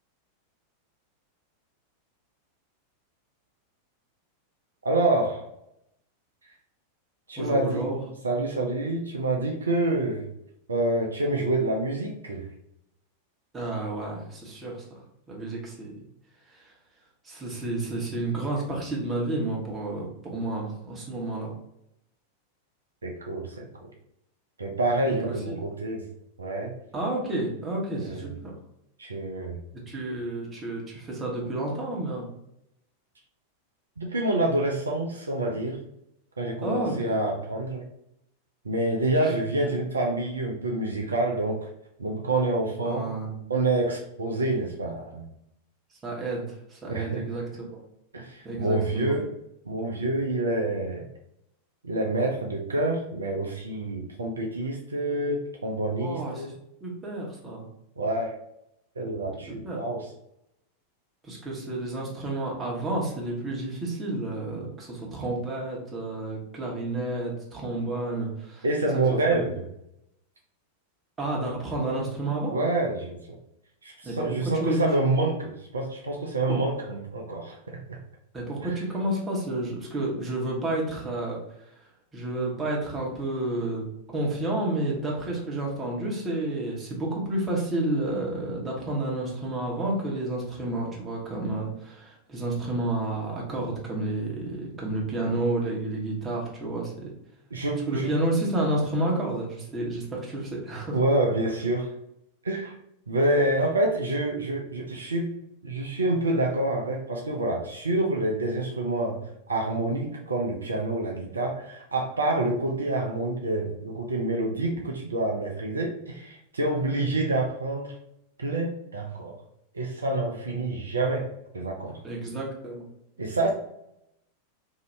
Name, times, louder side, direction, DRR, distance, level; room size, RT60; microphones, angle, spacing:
voice 1, 4.8-5.4 7.3-7.9 8.2-10.3 10.7-12.5 23.0-23.9 24.6-26.0 26.4-26.7 28.0-28.2 29.0-29.6 34.0-35.8 36.4-37.8 38.6-41.7 42.0-43.1 43.5-45.3 46.9-47.2 48.1-49.3 49.6-51.1 51.8-56.5 58.0-58.3 59.0-60.1 68.6-69.7 72.5-73.4 73.8-78.0 97.5-98.1 100.9-101.9 102.4-102.7 103.1-105.3 105.6-109.2 109.5-118.0 118.4-119.3 119.7-121.3 121.5-122.0 123.2-123.5, right 2 dB, 75° right, 0 dB, 0.5 m, -27 dB
voice 2, 7.4-8.0 13.5-14.8 15.3-16.0 16.5-16.7 17.2-21.5 25.1-25.6 26.9-28.5 29.7-32.3 36.6-37.3 42.8-43.5 46.0-47.8 48.4-49.2 56.0-56.4 56.8-57.7 59.3-59.8 61.2-68.6 69.1-69.4 71.2-72.6 74.0-74.3 74.6-74.8 78.3-81.4 82.1-83.9 84.1-97.1 97.9-101.0 122.0-122.9, right 2 dB, 20° right, -3 dB, 1.1 m, -30 dB
2.7 x 2.6 x 3.2 m, 0.79 s
figure-of-eight pair, 90°, 0 cm